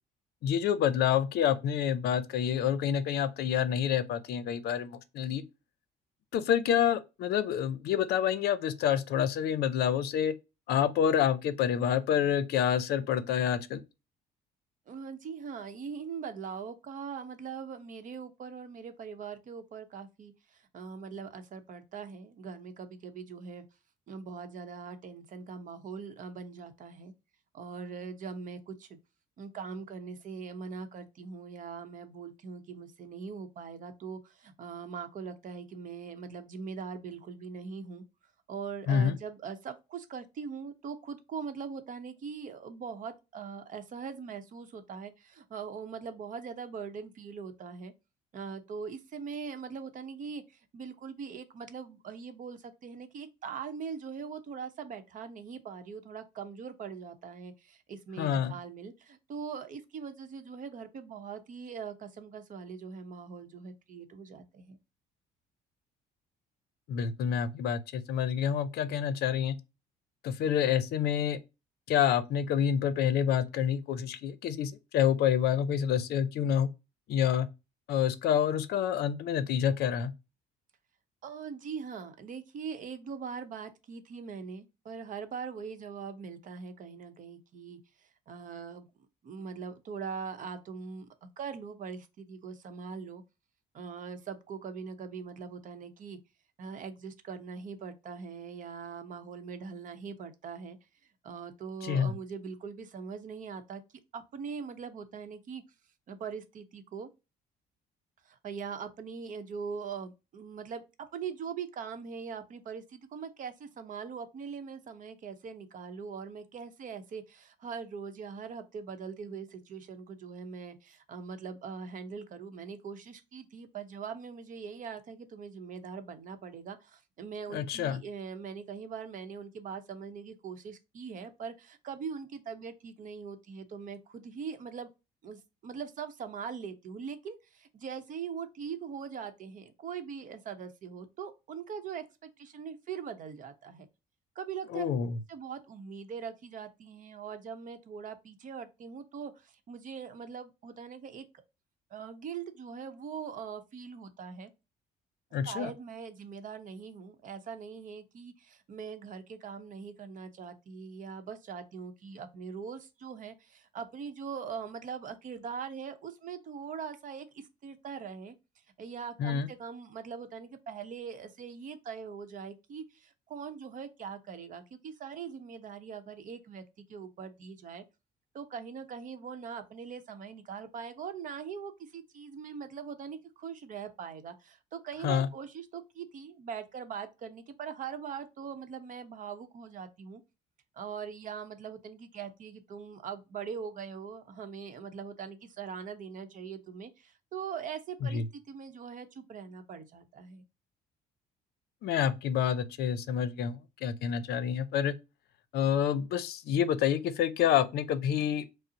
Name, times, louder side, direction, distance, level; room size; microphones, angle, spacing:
voice 1, 0.4-5.4 6.3-10.3 10.7-13.8 38.9-39.2 58.2-58.5 66.9-69.6 70.2-71.4 71.9-76.7 77.1-77.5 77.9-80.1 101.8-102.1 127.5-128.0 144.7-145.2 155.3-155.7 169.2-169.5 185.0-185.3 198.0-198.3 201.8-204.9 205.5-208.4, left 9 dB, 70° left, 0.6 m, -28 dB
voice 2, 14.9-23.6 24.1-27.1 27.5-29.0 29.4-38.0 38.5-47.9 48.3-64.8 81.2-88.9 89.2-93.2 93.7-96.2 96.6-100.8 101.2-103.8 104.1-105.6 106.1-107.1 108.2-110.8 111.1-134.9 135.2-143.9 144.4-144.8 145.3-151.3 151.9-154.5 155.4-168.3 168.8-176.6 176.9-177.8 178.3-190.2 190.8-200.4, right 6 dB, 50° right, 0.8 m, -41 dB
5.2 x 2.0 x 3.9 m
cardioid pair, 110°, 17 cm